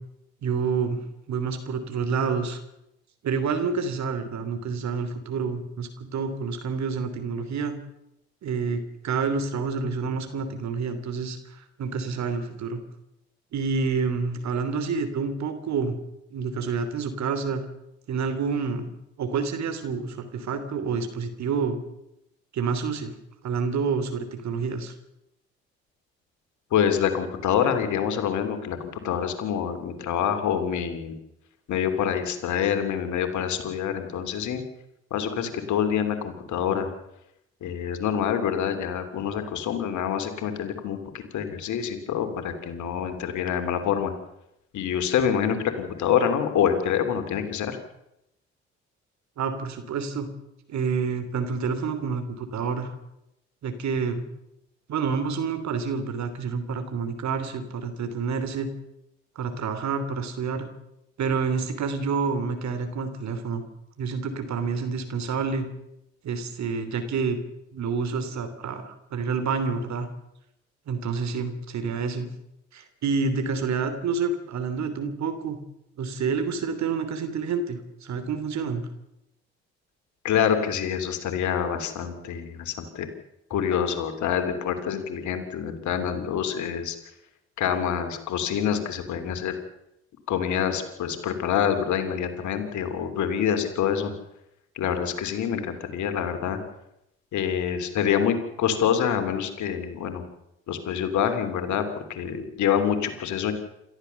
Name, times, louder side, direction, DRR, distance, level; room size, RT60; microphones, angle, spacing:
voice 1, 0.4-1.0 1.3-2.6 3.2-7.8 8.4-12.8 13.5-15.9 16.3-17.6 18.1-18.9 19.2-21.8 22.5-23.1 23.4-24.9 49.4-50.3 50.7-52.9 53.6-54.2 54.9-58.7 59.3-60.7 61.2-63.6 64.0-65.7 66.2-67.4 67.7-70.1 70.9-72.3 72.7-75.6 76.0-78.9, right 5 dB, 60° right, 8 dB, 3.2 m, -28 dB
voice 2, 26.7-31.1 31.7-34.6 35.1-36.9 37.6-44.1 44.7-45.7 46.0-47.8 80.2-83.1 83.5-87.0 87.6-89.6 90.3-94.1 94.7-96.6 97.3-100.2 100.7-103.5, left 8 dB, 65° left, 7 dB, 3.1 m, -26 dB
27.5 x 13.5 x 7.1 m, 0.85 s
hypercardioid pair, 45°, 32 cm